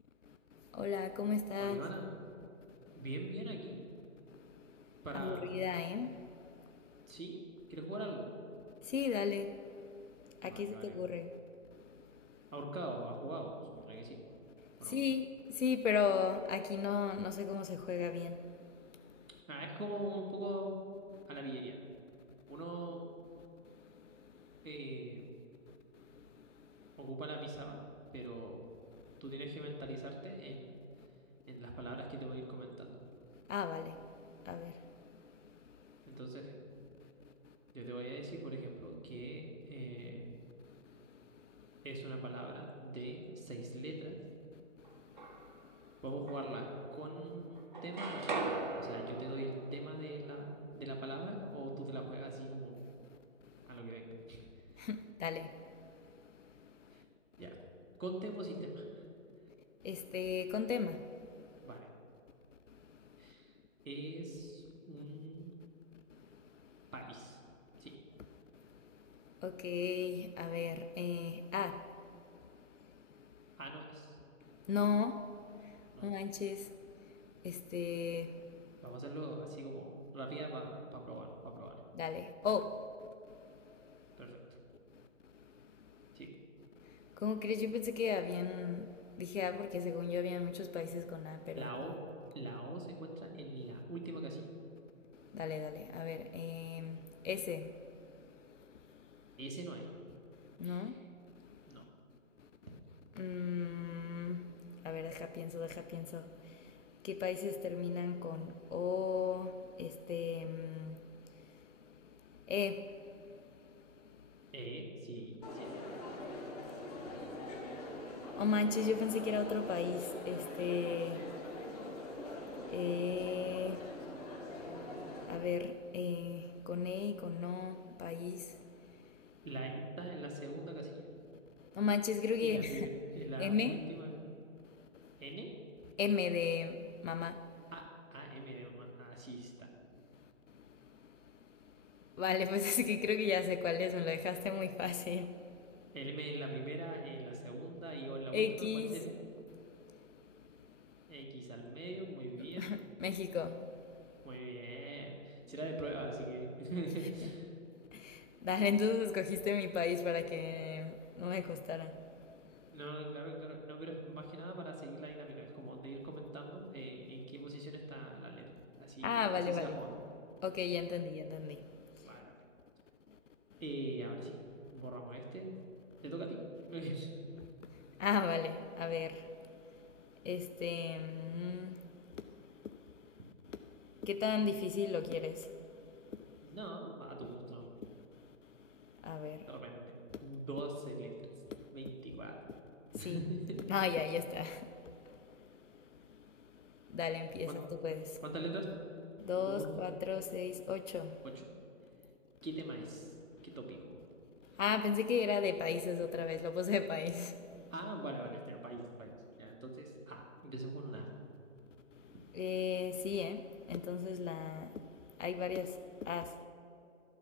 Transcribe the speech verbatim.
Hola, ¿cómo Hola estás? Ivana, bien, bien aquí. Para... Aburrida, ¿eh? ¿Sí? ¿Quieres jugar algo? Sí, dale. ¿A qué Vale, se te vale. ocurre? Ahorcado, ¿has jugado? Supondré que sí. Bueno. Sí, sí, pero aquí no, no sé cómo se juega bien. Ah, es como un poco a la villería. Uno eh, ocupa la pizarra, pero tú tienes que mentalizarte en, en las palabras que te voy a ir comentando. Ah, vale. A ver. Entonces, yo te voy a decir, por ejemplo, que eh, es una palabra de seis letras. Podemos jugarla con tema musical. O sea, yo te doy el tema de la, de la palabra o tú te la juegas así como a lo que venga. Dale. Ya. Con tema o sin tema. Este, con tema. Vale. Es un país. Sí. Ok, a ver. Eh, ah, Ah, no es. no. No No. manches. Este, Vamos a hacerlo así como rápida para pa probar, para probar. dale. Oh, Perfecto. Sí. ¿cómo crees? Yo pensé que habían. Dije ah, porque según yo había muchos países con A, pero La no. O, la O se encuentra en la última casilla. Dale, dale. A ver. Eh, S, Ese no hay. ¿no? No. Mm, a ver, deja pienso, deja pienso. ¿Qué países terminan con O? Este. mm, E. E, sí, sí. Oh manches, yo pensé que era otro país. Este. E. A ver, eh, con E y con O, país. La E está en la segunda casilla. No manches, creo En la, que. en la M. última. N. M de mamá. A, A, M de mamá. Así está. Vale, pues es que creo que ya sé cuál es, me lo dejaste muy fácil. El M en la primera, en la segunda y O en la última. ¿Cuál X, sería? X al medio, muy bien. México. Muy bien. Será de prueba, así que. Dale, entonces escogiste mi país para que no me costara. No, claro, claro. No, pero más que nada para seguir la dinámica. Es como de ir comentando eh, en qué posición está la letra. Ah, Así, vale, así se la vale. juego. Ok, ya entendí, ya entendí. Vale. Y ahora sí, borramos este. Te toca a ti. Ah, vale, a ver. Este. mm, ¿Qué tan difícil lo quieres? No, a tu gusto. A ver. De repente. doce letras. veinticuatro. Sí. No, ya, ya está. Dale, empieza, tú puedes. ¿Cuántas letras? Dos, cuatro, seis, ocho. ocho. ¿Qué tema es? ¿Qué tópico? Ah, pensé que era de países otra vez, lo puse de país. Ah, vale, vale, este país, país. Ya, entonces, A. Empezamos con una. Eh, sí, ¿eh? Entonces la... Hay varias As.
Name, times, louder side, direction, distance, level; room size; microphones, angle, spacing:
voice 1, 0.7-1.8 5.1-6.1 8.9-9.5 10.4-11.3 14.9-15.2 15.6-18.4 33.5-34.0 34.5-34.7 54.8-55.5 59.8-61.0 69.4-71.8 74.7-75.2 76.0-76.6 77.4-78.3 81.9-82.7 87.2-88.9 89.2-91.7 95.3-97.0 97.2-97.7 100.6-100.9 103.2-104.4 104.8-106.2 107.0-109.5 109.8-111.0 112.5-112.8 118.4-121.2 122.7-123.8 125.3-128.4 131.8-132.9 133.4-133.8 136.0-136.8 137.0-137.3 142.2-145.3 148.3-149.0 152.6-153.7 157.9-161.9 169.0-169.8 170.4-171.6 178.0-179.2 180.3-181.7 184.0-185.4 189.0-189.4 193.0-193.2 193.7-194.6 196.9-198.0 199.2-201.2 204.6-207.3 212.3-213.4 213.7-214.7 215.2-215.7 216.0-216.3, left 6 dB, 65° left, 0.6 m, -35 dB
voice 2, 1.6-2.1 2.9-3.8 5.0-5.6 7.1-7.4 7.7-8.3 10.4-11.0 12.5-14.2 14.8-15.0 19.5-20.8 21.3-21.7 22.5-23.1 24.6-25.3 27.0-27.8 28.1-28.6 29.2-30.8 31.5-33.0 36.1-36.6 37.7-40.3 41.8-44.2 46.0-52.8 53.7-54.9 56.9-57.1 57.4-57.6 58.0-59.0 61.6-61.9 63.2-63.6 63.8-65.5 66.9-67.4 67.8-67.9 73.6-74.2 75.9-76.1 78.8-81.8 82.4-82.5 84.2-84.4 86.1-86.3 91.5-92.0 92.3-94.5 99.4-99.9 100.6-101.0 101.7-101.8 114.5-115.7 129.4-131.1 132.4-132.9 133.1-134.2 135.2-135.5 137.7-139.7 145.9-149.1 151.1-152.8 154.2-157.5 162.7-169.9 172.0-172.4 173.6-174.4 174.7-175.5 176.0-177.1 186.4-187.7 189.5-189.8 190.2-191.1 191.7-192.5 192.9-193.6 197.5-197.6 198.2-198.7 199.4-199.7 201.3-201.5 202.4-203.1 203.4-203.9 207.7-211.1, right 1 dB, 90° right, 2.0 m, -43 dB
sound 1, 44.8-45.7 46.3-47.3 47.6-51.5, right 3 dB, 35° right, 0.9 m, -42 dB
Crowd, 115.4-125.4, left 1 dB, 30° left, 1.4 m, -44 dB
12.0 x 6.3 x 7.1 m
figure-of-eight pair, 155°, 40 cm